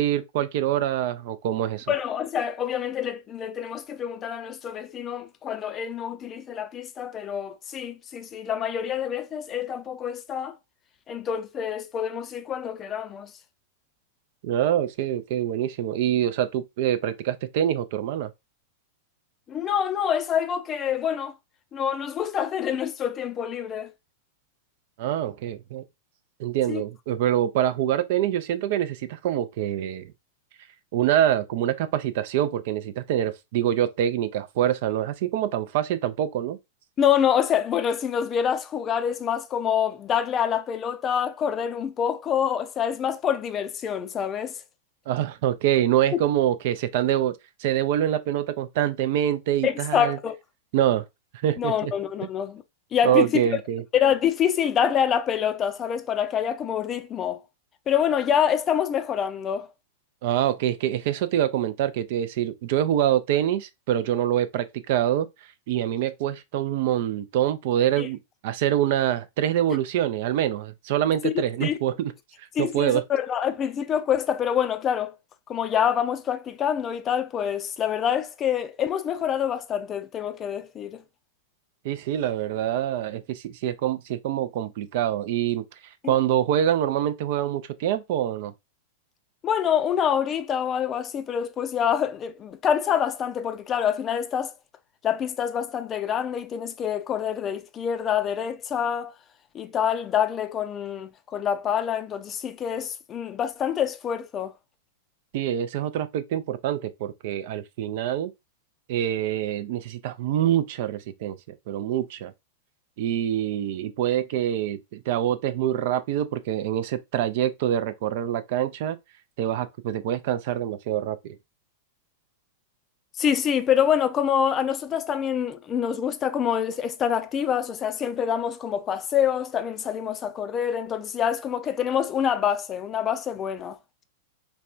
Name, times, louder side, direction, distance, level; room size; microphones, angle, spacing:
voice 1, 0.0-1.9 14.4-18.3 25.0-25.8 26.4-30.0 30.9-36.6 45.1-47.3 47.6-50.2 50.7-51.0 51.4-51.9 53.0-53.8 60.2-65.3 65.7-68.2 68.4-72.1 72.6-73.0 81.8-85.6 86.1-88.5 105.3-108.3 108.9-112.3 113.0-119.0 119.4-121.2, right 11 dB, 60° right, 0.3 m, -25 dB
voice 2, 1.9-10.5 11.1-13.3 19.5-21.3 21.7-23.9 26.7-26.8 37.0-44.6 49.6-50.4 51.6-52.6 52.9-53.4 53.9-57.4 57.9-59.7 68.0-68.1 69.7-69.8 71.2-71.3 71.6-71.8 72.5-75.1 75.5-81.0 86.0-86.1 89.4-94.5 95.0-99.1 99.5-104.5 123.2-133.8, left 8 dB, 30° left, 0.4 m, -26 dB
4.2 x 2.2 x 2.4 m
hypercardioid pair, 110°, 0 cm